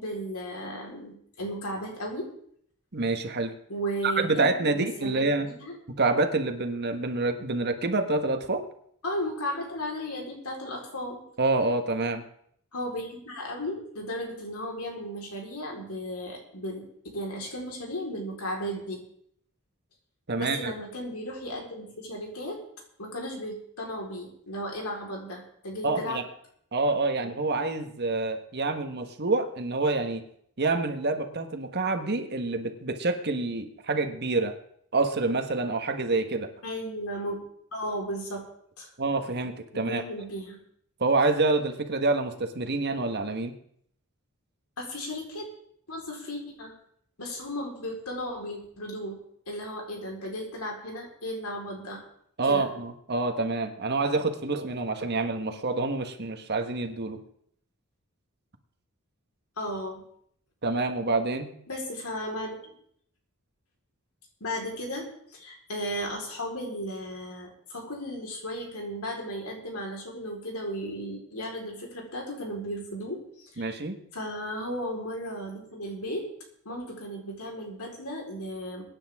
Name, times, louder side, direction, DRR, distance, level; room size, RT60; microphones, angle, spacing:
voice 1, 0.0-2.3 3.7-5.8 9.0-11.2 12.7-16.9 17.1-19.0 20.4-22.6 23.0-26.2 36.6-37.4 37.7-38.4 38.8-38.9 39.7-40.6 44.8-45.5 45.9-46.7 47.2-49.2 49.5-52.0 52.4-52.7 59.6-60.0 61.7-62.6 64.4-73.8 74.1-76.3 76.6-78.8, equal, 85° left, 0 dB, 4.2 m, -35 dB
voice 2, 2.9-3.5 4.0-5.5 6.0-8.6 11.4-12.2 20.3-20.7 25.8-26.2 26.7-30.2 30.6-34.5 34.9-36.5 39.0-40.0 41.0-43.5 52.4-57.2 60.6-61.5 73.6-74.0, right 3 dB, 50° right, 7 dB, 1.4 m, -27 dB
23.5 x 9.9 x 3.6 m, 0.67 s
head